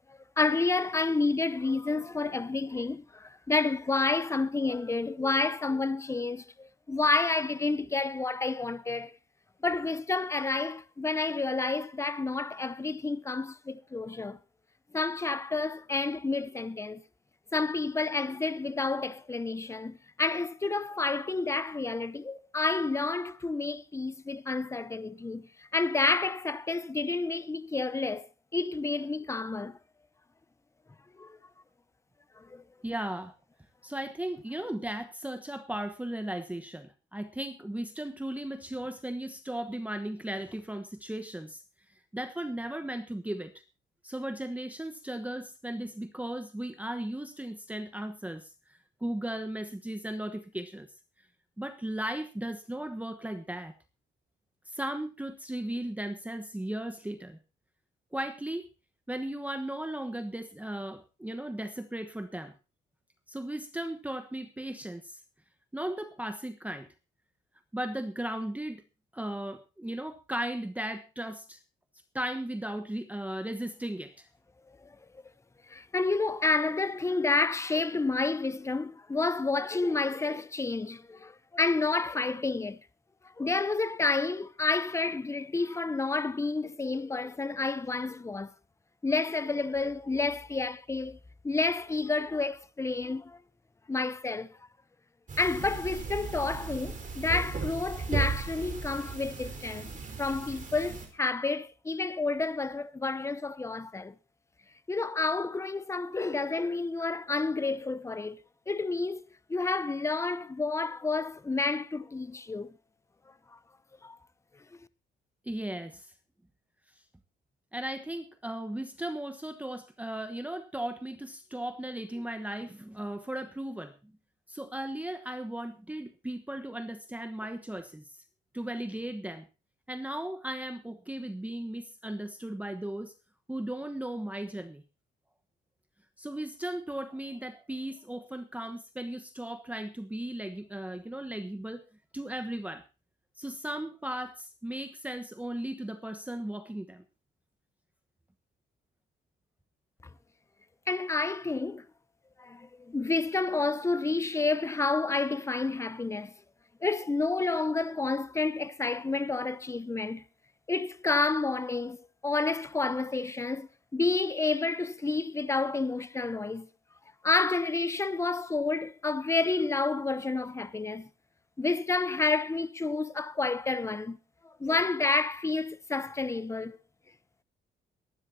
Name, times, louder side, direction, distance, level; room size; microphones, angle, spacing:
voice 1, 0.1-9.2 9.6-14.4 14.9-17.0 17.5-28.3 28.5-29.8 31.2-31.4 32.4-32.6 75.7-82.8 83.4-88.5 89.0-91.2 91.4-93.4 93.9-94.6 95.4-99.9 100.2-104.1 104.9-108.4 108.7-109.2 109.5-112.7 113.5-113.6 114.0-114.2 150.9-151.8 152.4-156.3 156.8-160.2 160.7-166.7 167.2-171.1 171.6-174.2 174.4-176.8, left 3 dB, 15° left, 0.7 m, -30 dB
voice 2, 32.8-33.3 33.8-41.6 42.1-43.6 44.0-50.9 51.6-53.7 54.6-57.4 58.1-58.7 59.1-62.5 63.3-65.2 65.7-66.9 67.7-68.8 69.1-71.6 72.1-74.3 115.5-116.1 117.7-123.9 124.5-128.1 128.5-129.5 129.9-133.1 133.5-134.8 136.2-141.8 142.1-142.8 143.4-147.0, right 1 dB, 5° right, 1.1 m, -36 dB
sound 1, 95.3-101.1, right 5 dB, 40° right, 4.4 m, -36 dB
22.5 x 11.0 x 2.8 m
cardioid pair, 90°, 20 cm